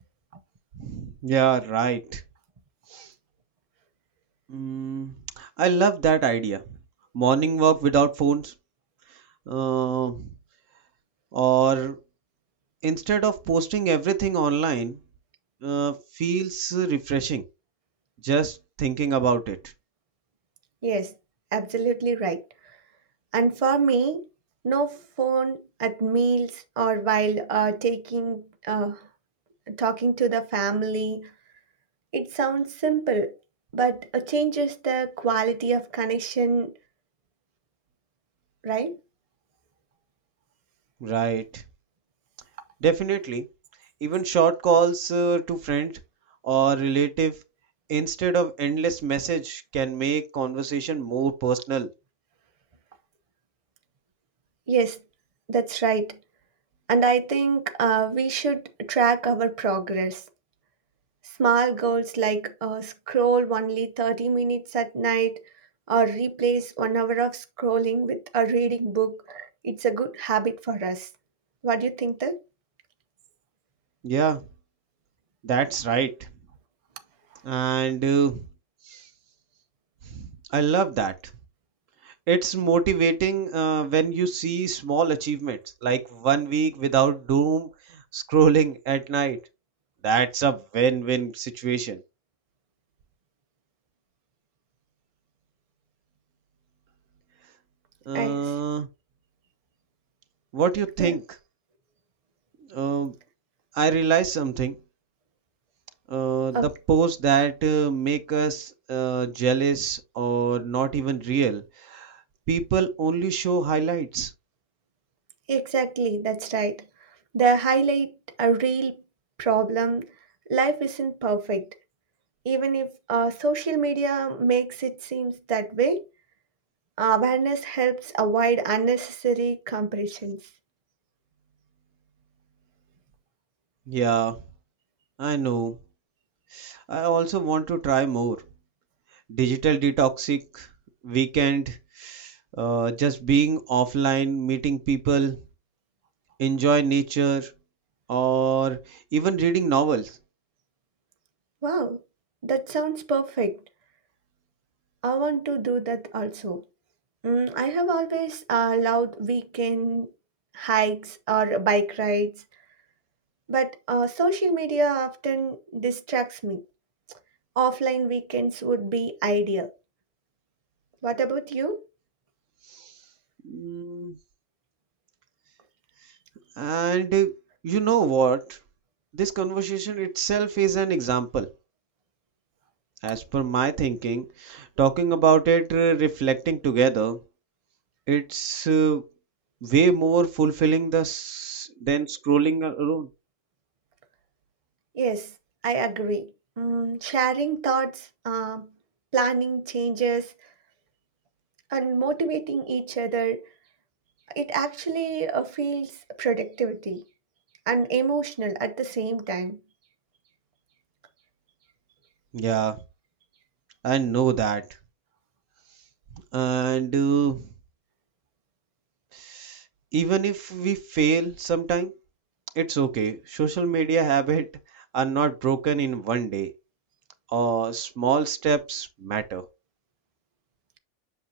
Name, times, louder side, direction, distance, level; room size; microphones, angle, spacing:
voice 1, 0.8-2.2 2.9-3.1 4.5-6.6 7.1-8.5 9.5-10.3 11.3-12.0 12.8-15.0 15.6-17.4 18.2-19.6 41.0-41.6 42.8-43.4 44.0-45.9 46.4-47.3 47.9-51.9 74.0-74.4 75.4-76.1 77.4-78.4 78.9-79.0 80.1-81.1 82.3-87.7 88.1-89.4 90.0-92.0 98.1-98.9 100.5-101.2 102.7-103.1 103.7-104.7 106.1-106.6 106.9-112.2 112.5-114.3 133.9-134.4 135.2-135.8 136.5-138.4 139.3-140.7 141.0-145.4 146.4-147.5 148.1-150.2 172.7-172.8 173.4-174.2 176.6-177.3 177.6-178.6 179.1-181.5 183.0-187.2 188.1-189.0 189.6-193.1 212.3-212.8 213.8-214.6 216.3-217.4 219.1-219.6 219.9-221.9 222.6-224.4 224.8-226.5 227.3-229.4, right 6 dB, 70° right, 1.1 m, -24 dB
voice 2, 20.8-21.1 21.5-22.4 23.3-24.3 24.6-29.1 29.7-31.3 32.1-33.3 33.7-36.7 38.6-39.0 54.7-55.0 55.5-56.2 56.9-60.2 61.2-65.4 65.9-71.1 71.6-72.4 98.1-98.6 101.0-101.2 106.5-106.7 115.5-116.8 117.3-119.0 119.4-120.1 120.5-121.7 122.4-126.1 127.0-130.4 151.6-152.0 152.4-153.6 155.0-156.6 157.2-160.1 160.5-162.4 163.5-166.6 167.6-169.7 171.0-171.8 194.9-195.3 195.6-196.3 196.6-198.7 199.1-200.3 201.7-203.5 204.4-205.9 206.2-207.0 207.7-209.6, right 5 dB, 30° right, 0.8 m, -25 dB
7.7 x 6.6 x 2.7 m
omnidirectional pair, 1.4 m